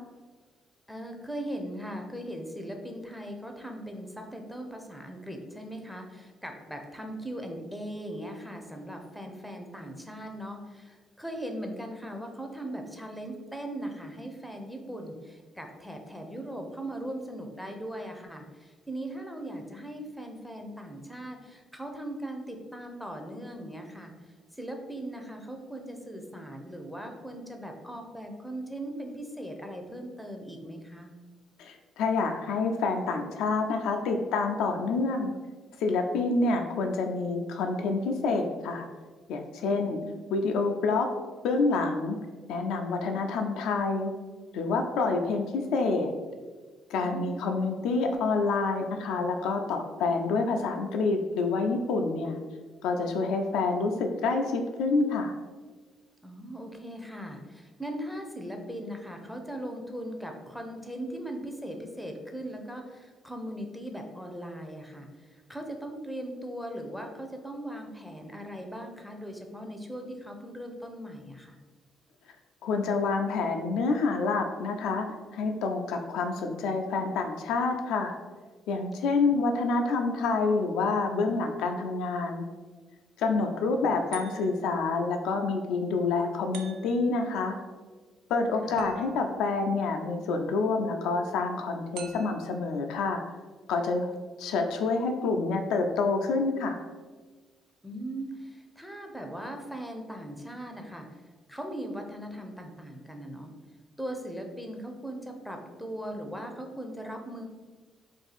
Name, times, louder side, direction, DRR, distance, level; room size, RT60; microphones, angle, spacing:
voice 1, 0.9-24.1 24.5-31.1 39.6-40.0 47.0-47.4 56.2-71.6 79.1-79.3 83.8-84.0 88.6-88.8 97.8-101.1 101.5-103.5 104.0-107.4, right 1 dB, ahead, 3 dB, 0.6 m, -39 dB
voice 2, 31.6-35.3 35.8-38.9 39.3-40.0 40.3-41.1 41.4-42.2 42.5-44.1 44.5-46.1 46.9-52.4 52.8-55.3 72.6-75.1 75.3-78.2 78.7-82.5 83.2-87.6 88.3-93.2 93.7-94.1 94.4-96.8, left 3 dB, 80° left, 4 dB, 0.3 m, -27 dB
sound 1, 84.1-84.8 86.5-87.2 88.8-89.5 91.9-92.6, right 6 dB, 80° right, 0.3 m, -45 dB
2.6 x 2.4 x 4.0 m, 1.4 s
supercardioid pair, 65°, 0 cm